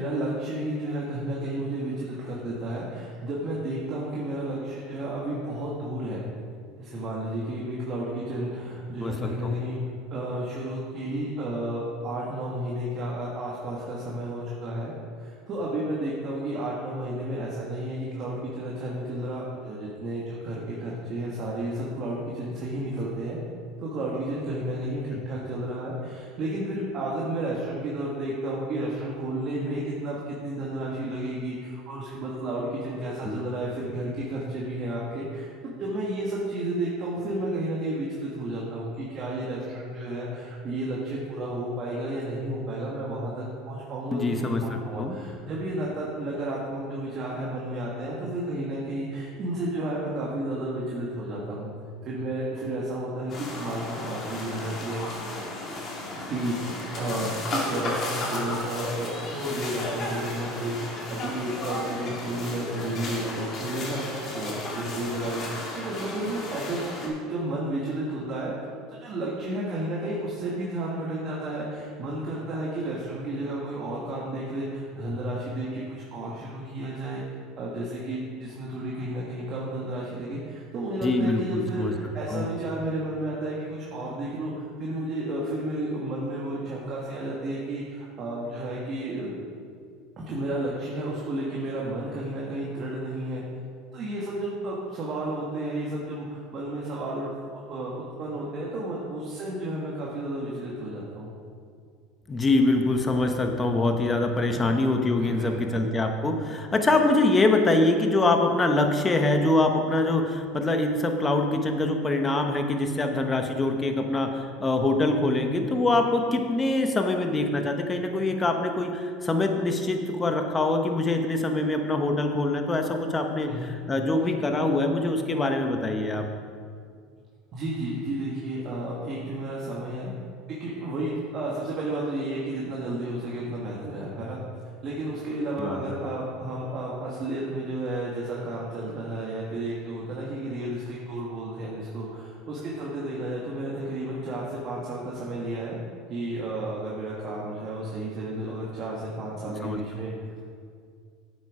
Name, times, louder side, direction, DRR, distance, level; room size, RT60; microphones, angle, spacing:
voice 1, 0.0-6.2 6.8-9.8 10.1-14.9 15.2-23.4 23.8-51.7 52.0-55.0 56.3-68.5 69.0-77.2 77.6-89.3 90.2-93.4 93.9-101.3 104.4-104.6 105.2-105.7 123.5-123.7 127.5-130.1 130.6-145.8 146.1-150.1, right 1 dB, 40° right, -5 dB, 1.7 m, -32 dB
voice 2, 9.0-9.6 33.2-33.4 44.1-44.6 45.0-45.2 81.0-81.9 82.3-82.4 102.3-126.3 135.6-135.8 149.6-149.8, left 2 dB, 20° left, 4 dB, 1.1 m, -24 dB
sound 1, 53.3-67.1, left 2 dB, 40° left, 2.2 m, -34 dB
8.8 x 8.0 x 5.0 m, 2.1 s
supercardioid pair, 120°, 0 cm